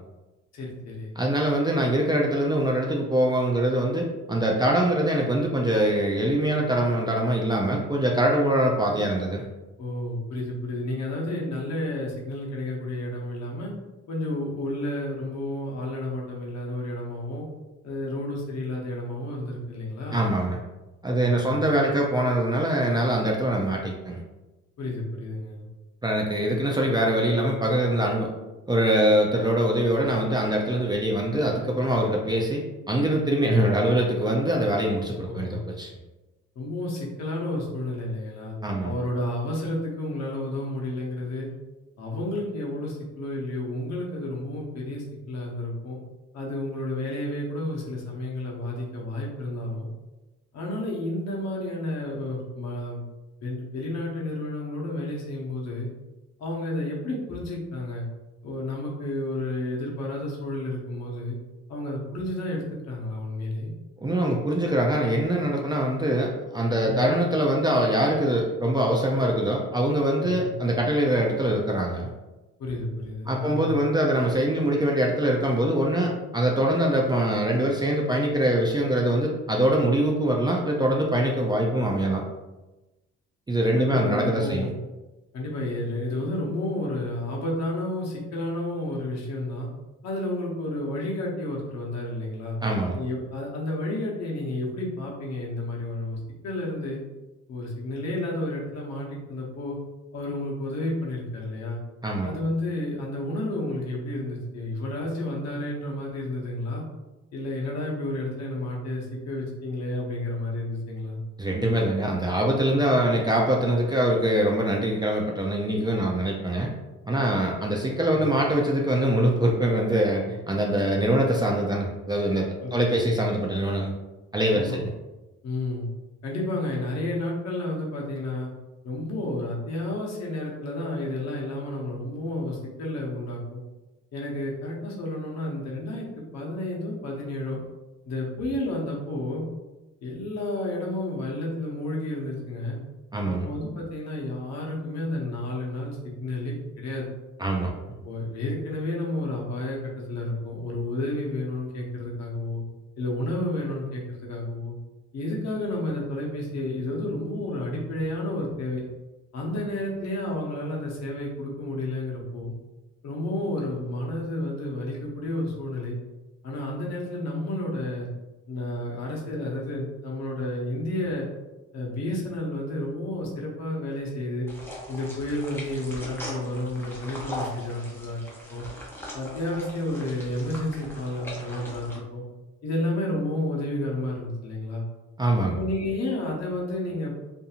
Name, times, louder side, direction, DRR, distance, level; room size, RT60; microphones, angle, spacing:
voice 1, 0.5-1.1 9.8-13.7 14.1-17.5 17.8-20.2 21.1-21.6 24.8-25.6 33.5-33.7 35.3-35.6 36.5-38.5 38.8-41.5 42.0-46.0 46.3-49.9 50.5-53.0 53.4-55.9 56.4-58.0 58.4-61.4 61.7-63.7 66.8-67.2 70.2-70.5 72.6-73.8 83.8-84.7 85.3-89.7 90.0-92.6 92.9-97.0 97.5-99.8 100.1-101.8 102.2-106.8 107.3-111.2 112.7-113.0 118.1-118.3 122.6-123.2 124.5-124.8 125.4-125.9 126.2-128.5 128.8-133.6 134.1-136.1 136.3-137.6 138.1-139.4 140.0-142.8 143.2-147.1 148.0-152.6 153.0-154.7 155.1-158.8 159.3-162.5 163.0-166.0 166.4-168.1 168.5-171.3 171.7-174.5 174.9-178.2 178.5-178.6 179.1-182.2 182.6-184.8 185.4-187.2, left 1 dB, 60° left, -2 dB, 0.9 m, -31 dB
voice 2, 1.2-9.4 20.1-20.6 21.0-24.2 26.0-28.3 28.7-32.6 32.9-35.9 38.6-39.0 64.0-72.1 73.3-82.2 83.5-84.7 92.6-92.9 102.0-102.3 111.4-116.7 117.1-123.9 124.3-124.8 143.1-143.5 147.4-147.7 185.2-185.6, right 1 dB, 15° right, -1 dB, 0.4 m, -23 dB
sound 1, 174.5-182.0, left 1 dB, 10° left, 0.7 m, -40 dB
2.7 x 2.6 x 2.4 m, 1.1 s
cardioid pair, 90°, 30 cm